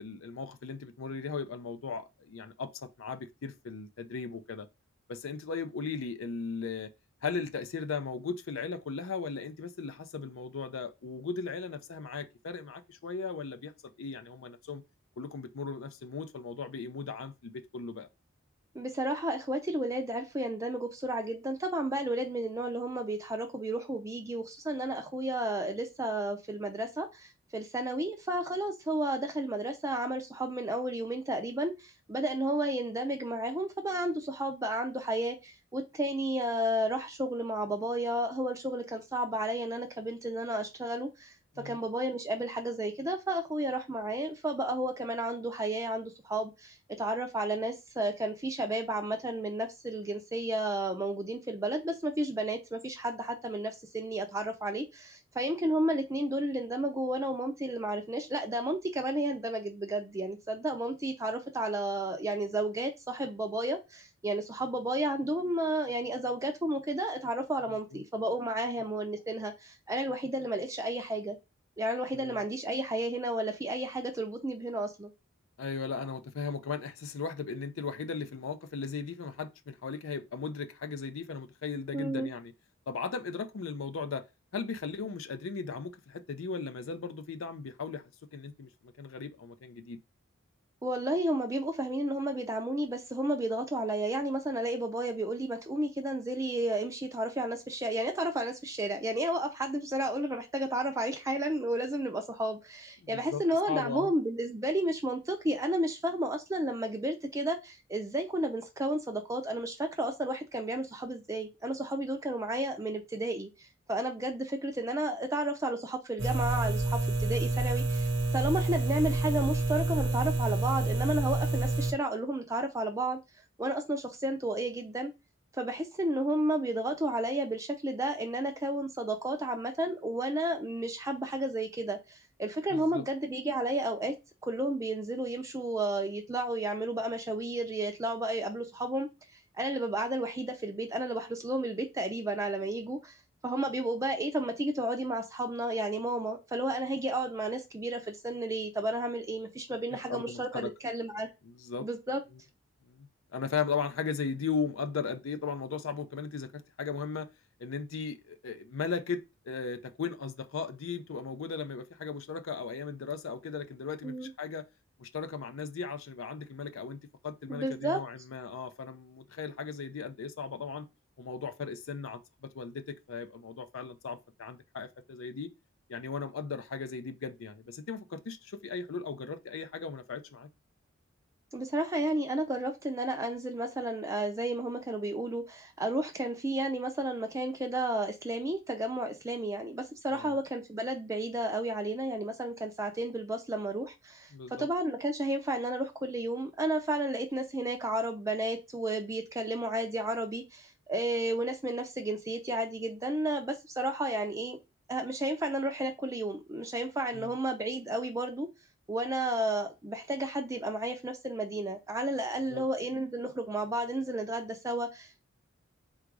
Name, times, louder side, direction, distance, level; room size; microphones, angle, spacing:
voice 1, 0.0-4.7 5.1-6.9 7.2-13.7 14.0-14.8 15.2-18.1 41.6-41.8 67.7-68.0 72.1-72.4 75.6-82.5 82.9-84.2 84.5-90.0 103.0-104.1 132.7-133.1 150.1-150.7 151.4-151.9 152.9-157.3 157.6-164.7 165.0-170.9 171.2-175.5 175.9-180.5 190.1-190.4 194.3-194.7 207.1-207.3 212.5-212.7, left 5 dB, 85° left, 0.5 m, -37 dB
voice 2, 18.7-71.4 71.8-75.1 81.9-82.3 90.8-123.2 123.6-125.1 125.5-134.2 134.4-143.2 143.4-151.3 151.8-152.2 164.0-164.3 167.5-168.0 181.5-204.6 204.9-208.5 208.9-215.3, right 1 dB, 15° right, 0.4 m, -32 dB
sound 1, 116.2-121.9, right 2 dB, 80° right, 0.9 m, -29 dB
3.9 x 2.4 x 4.5 m
head